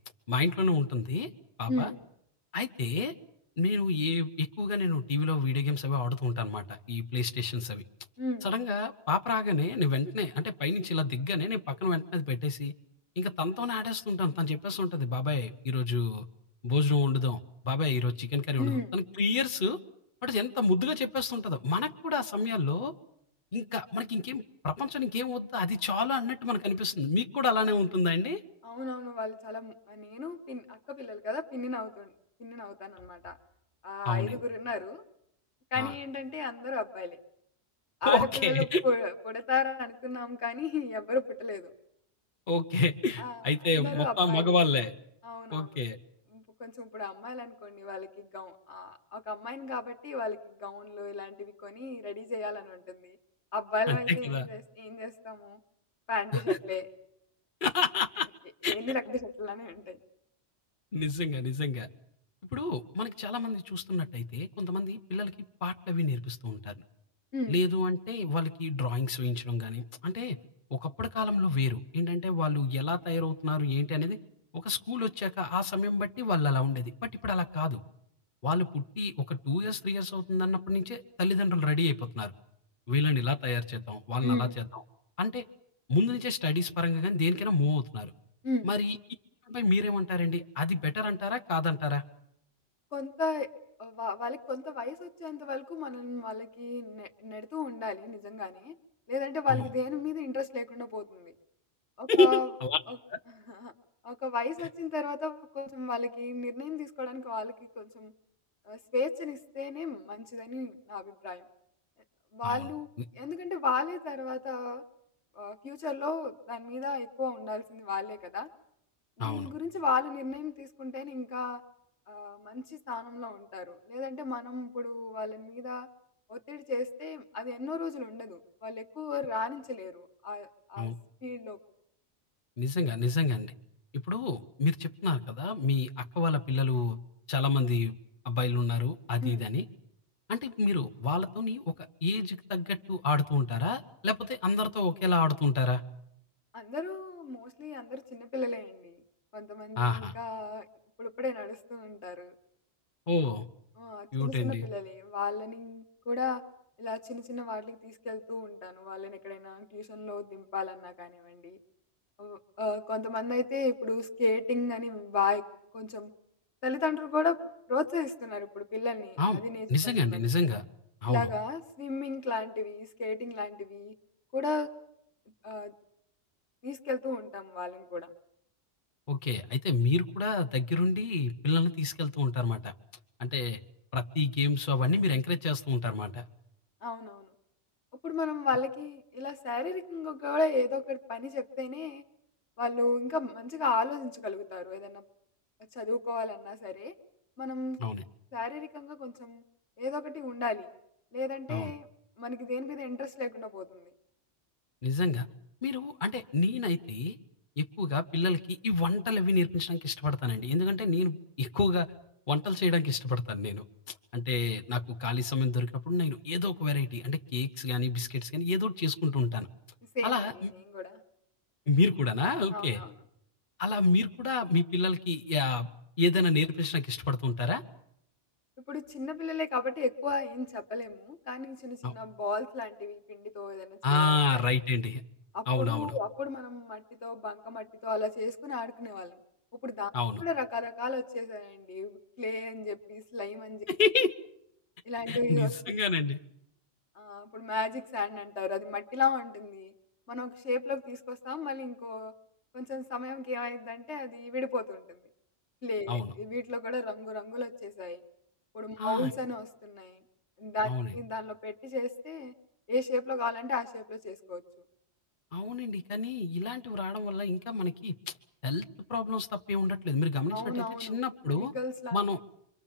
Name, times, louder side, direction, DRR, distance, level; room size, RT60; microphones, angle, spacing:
voice 1, 0.3-1.3 1.6-1.9 2.5-3.1 3.6-7.8 8.4-12.7 13.2-16.2 16.6-17.4 17.6-19.8 20.2-22.9 23.5-28.4 34.0-34.4 35.7-35.9 38.1-38.8 42.5-44.9 45.5-46.0 53.9-54.5 56.3-56.6 57.6-58.3 58.6-58.7 60.9-61.9 62.5-65.3 65.6-66.8 67.5-70.4 70.7-74.2 74.5-77.8 78.4-82.3 82.9-84.5 85.2-85.4 85.9-88.1 88.6-89.0 89.5-92.0 99.5-99.6 102.1-102.8 103.1-103.2 112.4-112.7 119.2-119.5 130.8-131.0 132.6-133.5 133.9-137.0 137.3-138.0 138.2-139.6 140.3-141.7 142.0-145.8 149.8-150.1 153.1-153.5 154.1-154.7 169.2-169.4 169.7-170.6 171.0-171.3 179.1-182.7 183.2-183.6 183.9-186.2 197.8-198.0 201.5-201.7 204.8-205.3 205.6-207.2 207.6-211.9 212.3-213.6 214.1-219.5 220.0-220.5 221.7-222.8 223.6-225.7 226.0-227.6 231.8-231.9 233.8-235.0 235.5-236.0 239.9-240.2 243.7-244.1 245.1-246.2 255.9-256.1 258.8-259.1 260.7-260.9 265.3-268.1 268.4-271.5 271.9-272.2, left 4 dB, 45° left, 6 dB, 1.3 m, -29 dB
voice 2, 1.7-2.0 8.2-8.5 18.6-18.9 28.6-32.1 32.4-33.4 33.8-35.0 35.7-37.2 38.0-41.7 43.2-43.4 43.7-44.6 45.2-45.8 46.3-53.2 53.5-55.6 56.1-56.8 58.7-60.0 67.3-67.6 84.2-84.5 88.4-88.7 92.9-93.5 93.8-98.7 99.1-101.3 102.0-102.5 102.9-103.0 103.3-103.7 104.0-108.1 108.7-111.4 112.3-112.9 113.2-114.8 115.4-118.5 119.2-121.6 122.1-125.9 126.3-130.9 131.2-131.6 139.2-139.4 146.5-149.0 149.3-150.7 151.0-152.3 153.8-156.4 156.8-161.6 162.2-165.4 165.7-166.1 166.6-167.4 167.7-170.3 171.1-174.0 174.3-174.7 175.4-175.7 176.6-178.1 186.8-187.3 188.0-192.0 192.6-195.0 195.8-196.9 197.4-197.8 198.3-199.4 199.8-200.7 201.1-201.9 202.2-203.9 220.0-220.3 220.7-221.0 222.5-222.9 228.7-234.4 235.3-239.2 239.6-239.9 240.2-243.6 244.9-245.7 247.0-249.7 250.1-252.1 252.5-255.0 255.6-258.0 258.5-260.0 260.4-262.3 262.7-264.4 270.3-271.0 271.3-272.2, left 4 dB, 75° left, 9 dB, 1.9 m, -34 dB
25.5 x 25.5 x 7.3 m, 0.74 s
omnidirectional pair, 1.2 m